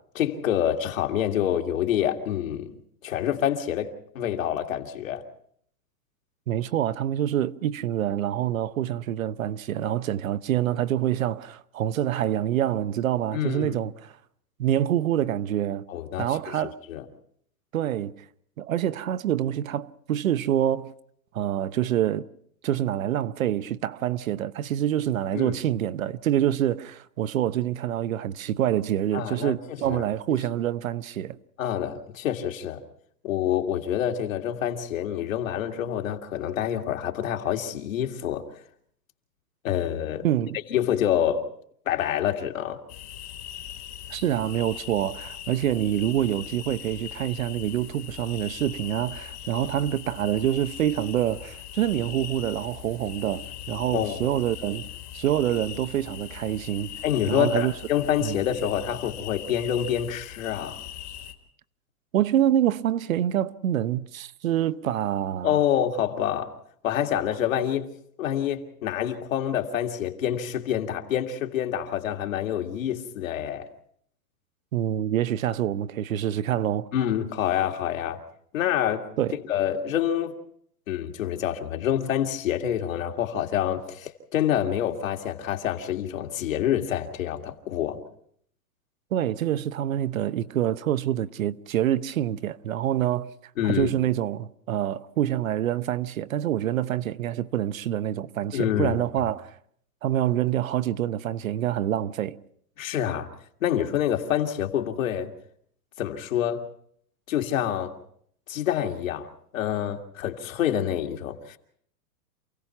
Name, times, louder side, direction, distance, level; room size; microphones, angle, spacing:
voice 1, 0.1-2.8 3.0-5.2 13.3-13.8 15.9-17.0 25.3-25.6 29.1-29.6 29.8-30.0 31.6-32.8 33.2-38.5 39.6-40.3 40.7-41.5 41.9-42.8 53.9-54.3 57.0-60.8 65.4-66.5 66.8-67.9 68.2-73.7 76.9-78.2 78.5-79.1 79.5-80.4 80.9-88.0 93.6-93.9 98.5-99.0 102.8-103.3 103.6-105.3 106.0-106.7 107.3-107.9 108.5-111.6, left 10 dB, 55° left, 2.2 m, -27 dB
voice 2, 6.5-14.2 14.6-15.8 16.2-16.8 17.7-18.2 18.6-20.9 21.3-22.3 22.6-31.4 40.2-40.6 44.1-54.9 55.1-56.9 57.3-57.7 58.2-58.4 62.1-65.6 74.7-76.9 79.2-79.4 89.1-93.3 93.6-99.5 100.0-102.4, right 11 dB, 60° right, 0.8 m, -26 dB
sound 1, 42.9-61.3, left 11 dB, 25° left, 1.7 m, -40 dB
28.5 x 17.0 x 5.8 m
supercardioid pair, 175°, 47 cm